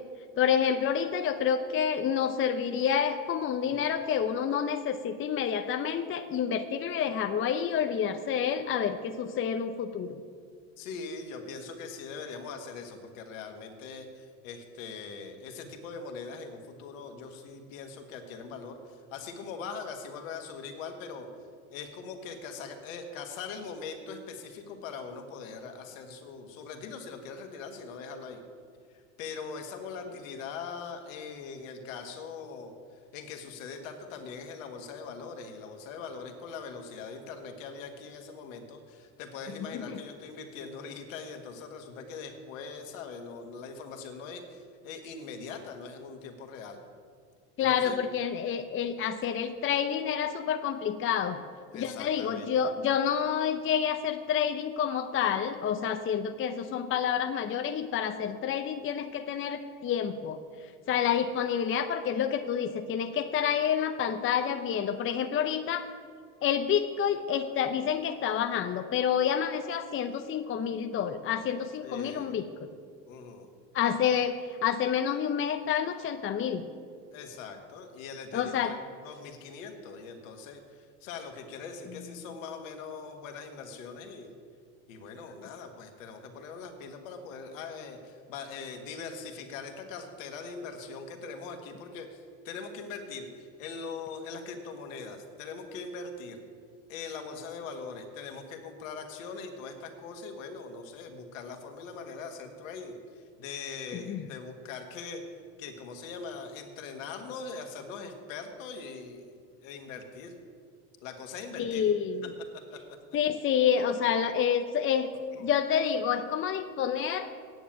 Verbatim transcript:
Por ejemplo, ahorita yo creo que nos serviría es como un dinero que uno no necesita inmediatamente, invertirlo y dejarlo ahí y olvidarse de él a ver qué sucede en un futuro. Sí, yo pienso que sí deberíamos hacer eso, porque realmente este, ese tipo de monedas en un futuro yo sí pienso que adquieren valor. Así como bajan, así vuelven a subir igual, pero es como que cazar, eh, cazar el momento específico para uno poder hacer su, su retiro, si lo quiere retirar, si no dejarlo ahí. Pero esa volatilidad eh, en el caso en que sucede tanto también es en la bolsa de valores. Y en la bolsa de valores, con la velocidad de internet que había aquí en ese momento, te puedes imaginar que yo estoy invirtiendo ahorita y entonces resulta que después, ¿sabes? No, la información no es eh, inmediata, no es en un tiempo real. Claro, Entonces, porque eh, el, hacer el trading era súper complicado. Yo te digo, exactamente. yo, yo no llegué a hacer trading como tal, o sea, siento que eso son palabras mayores y para hacer trading tienes que tener tiempo, o sea, la disponibilidad, porque es lo que tú dices, tienes que estar ahí en la pantalla viendo. Por ejemplo, ahorita el Bitcoin está, dicen que está bajando, pero hoy amaneció a ciento cinco mil dólares, a ciento cinco mil un Eh, Bitcoin. ujú. Hace, hace menos de un mes estaba en ochenta mil. Exacto, y el O Ethereum sea, dos dos mil quinientos y entonces, o sea, lo que quiere decir que sí son más o menos buenas inversiones y, y bueno, nada, pues tenemos que poner las pilas para poder ah, eh, va- eh, diversificar esta cartera de inversión que tenemos aquí, porque tenemos que invertir en, lo- en las criptomonedas, tenemos que invertir en la bolsa de valores, tenemos que comprar acciones y todas estas cosas y bueno, no sé, buscar la forma y la manera de hacer trading, de, de buscar que, que, ¿cómo se llama? Entrenarnos, de hacernos expertos y, e invertir. La cosa es invertir. sí. Sí, sí, o sea, la- es, es- yo te digo, es como disponer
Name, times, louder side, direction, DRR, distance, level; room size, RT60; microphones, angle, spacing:
voice 1, 0.4-10.2 39.7-40.0 47.6-51.4 51.7-60.4 60.9-65.9 66.4-72.5 73.7-76.6 78.3-78.8 82.2-82.3 104.1-104.3 111.6-112.3 113.1-115.1 115.4-117.3, left 8 dB, 30° left, 8 dB, 0.7 m, -28 dB
voice 2, 10.8-21.3 21.7-28.4 29.2-32.7 33.1-46.8 47.6-48.0 51.7-52.5 71.8-72.4 73.1-73.5 77.1-84.3 84.9-96.4 96.9-105.2 105.6-110.3 111.0-111.9 112.5-112.8 115.3-115.5, left 5 dB, 75° left, 5 dB, 1.7 m, -41 dB
9.2 x 7.1 x 8.6 m, 2.1 s
hypercardioid pair, 90°, 39 cm